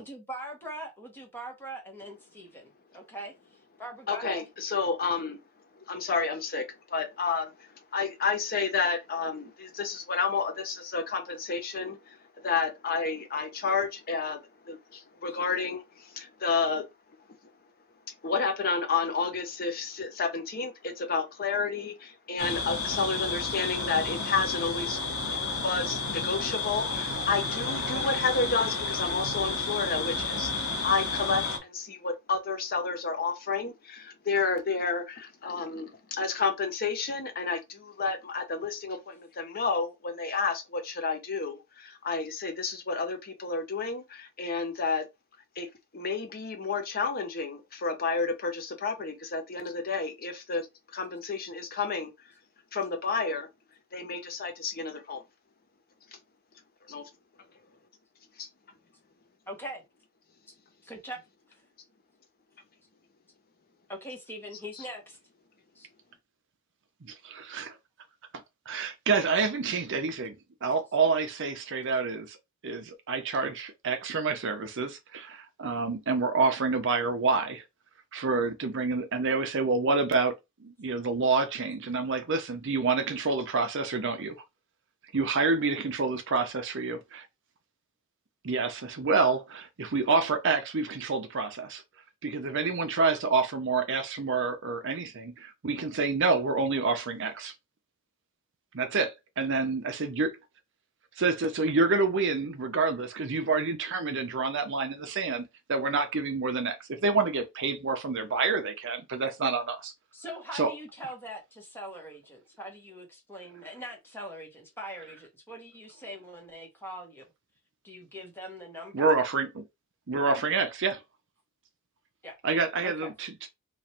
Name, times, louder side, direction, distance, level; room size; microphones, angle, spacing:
voice 1, 0.0-4.4 59.5-59.8 60.9-61.2 63.9-65.2 110.1-117.2 117.8-119.1 122.2-122.3 122.8-123.1, equal, 10° left, 1.1 m, -42 dB
voice 2, 4.1-5.4 5.9-16.8 18.2-25.0 25.3-45.0 45.6-45.7 45.9-50.7 50.9-52.1 52.7-53.5 53.9-55.2 56.9-57.0 58.4-58.5, left 4 dB, 40° left, 0.7 m, -30 dB
sound 1, 22.4-31.6, left 3 dB, 70° left, 1.2 m, -31 dB
voice 3, 68.7-70.4 70.6-72.4 72.6-77.6 78.1-80.3 80.6-84.4 85.1-87.3 88.4-91.8 92.2-97.5 98.7-100.3 101.2-109.9 110.5-110.7 118.9-119.6 120.1-121.0 122.4-123.5, right 4 dB, 55° right, 0.6 m, -28 dB
3.1 x 2.5 x 4.3 m
head